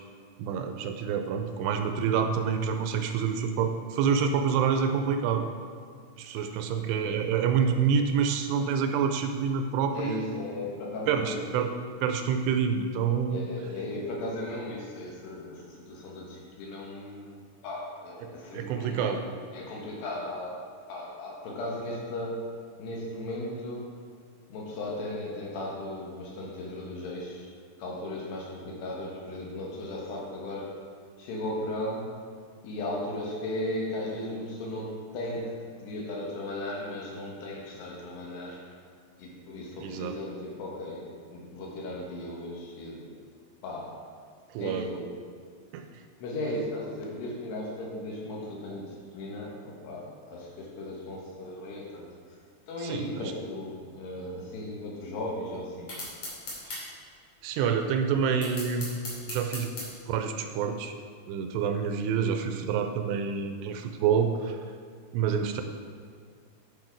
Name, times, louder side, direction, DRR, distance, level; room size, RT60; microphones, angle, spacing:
voice 1, 0.4-5.4 6.2-10.2 11.1-11.7 12.0-13.5 18.5-19.2 39.8-40.2 44.5-44.9 45.7-45.9 52.8-53.3 56.6-56.8 57.4-59.7 60.1-60.9 61.3-64.7 65.1-65.6, right 6 dB, 85° right, 6 dB, 2.7 m, -27 dB
voice 2, 9.9-11.5 13.3-19.1 19.5-22.4 22.8-23.8 24.5-27.5 27.8-30.7 31.2-32.1 32.6-35.5 35.8-38.8 39.2-43.1 43.6-43.9 44.6-45.1 46.2-52.0 52.7-55.9, left 1 dB, 75° left, -2 dB, 3.4 m, -36 dB
sound 1, 55.9-56.8 58.4-59.9, left 1 dB, 40° left, 3.4 m, -37 dB
10.5 x 6.0 x 4.6 m, 2.1 s
omnidirectional pair, 5.0 m